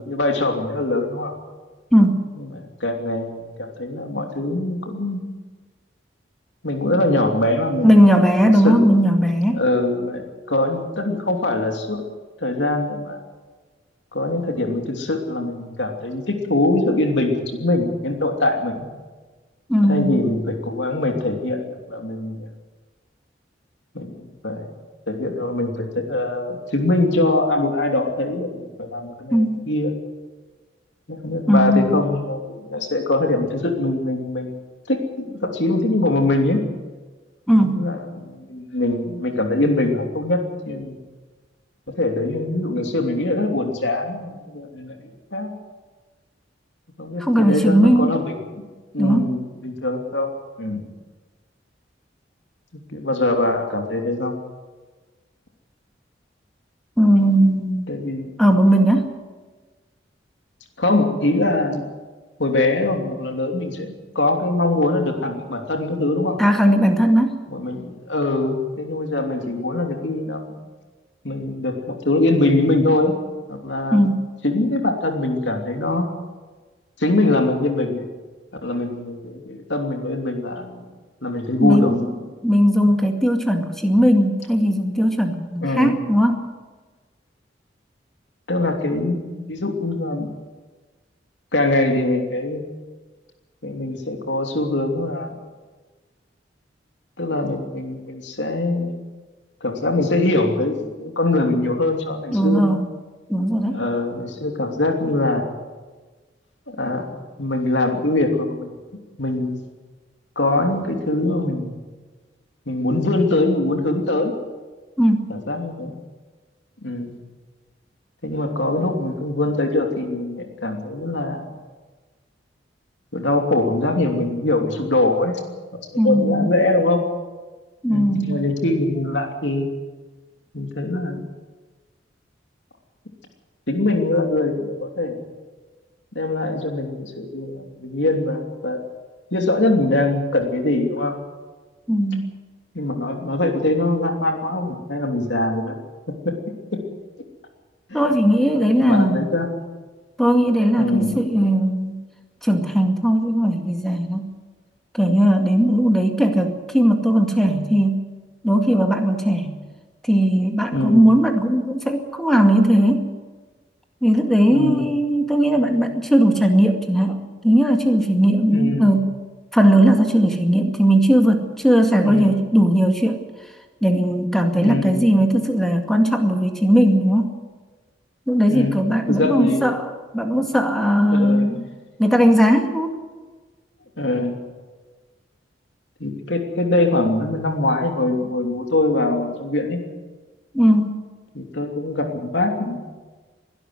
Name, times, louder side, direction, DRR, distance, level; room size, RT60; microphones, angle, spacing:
voice 1, 0.0-1.3 2.4-5.2 6.6-8.1 8.6-8.8 9.5-12.0 12.4-13.2 14.1-18.9 19.9-22.5 23.9-24.7 25.1-29.9 31.1-34.5 34.9-36.6 37.5-40.4 40.6-41.0 42.0-45.5 47.0-48.6 48.9-50.9 52.7-54.3 57.9-58.4 60.8-61.8 62.4-66.4 67.5-70.5 71.2-73.1 73.5-74.1 74.4-76.1 77.0-78.1 78.6-80.8 81.2-81.9 85.6-86.0 88.5-90.3 91.5-92.6 93.6-95.4 97.2-99.0 99.6-102.6 103.7-105.5 106.7-108.8 109.2-109.6 110.4-111.7 112.7-114.4 115.3-115.9 116.8-117.2 118.2-121.5 123.1-125.4 126.0-127.0 127.9-129.7 130.5-131.2 133.7-135.2 136.1-138.8 139.3-141.2 142.7-145.8 146.2-146.3 147.9-148.0 148.8-149.5 150.8-151.2 160.7-161.1 164.5-164.9 168.5-169.0 172.0-172.5 174.6-175.1 178.4-178.8 179.1-179.6 181.1-181.6 184.0-184.4 186.0-189.8 191.3-192.8, left 2 dB, 70° left, 3 dB, 3.1 m, -22 dB
voice 2, 1.9-2.3 7.8-9.6 19.7-20.1 29.3-29.7 31.5-32.0 37.5-37.8 47.2-48.2 49.0-49.3 57.0-57.9 58.4-59.1 66.4-67.4 73.9-74.2 81.6-82.1 82.4-86.4 102.3-102.9 103.3-103.8 115.0-115.3 126.0-126.5 127.8-128.4 141.9-142.2 147.9-149.3 150.2-152.0 152.4-154.3 154.9-158.0 158.4-159.5 160.1-163.1 164.0-167.2 167.4-169.0 169.5-173.2 173.8-177.3 178.3-179.8 180.1-181.7 182.0-182.9 190.5-190.9, equal, ahead, 4 dB, 2.2 m, -17 dB
22.0 x 12.5 x 9.5 m, 1.3 s
head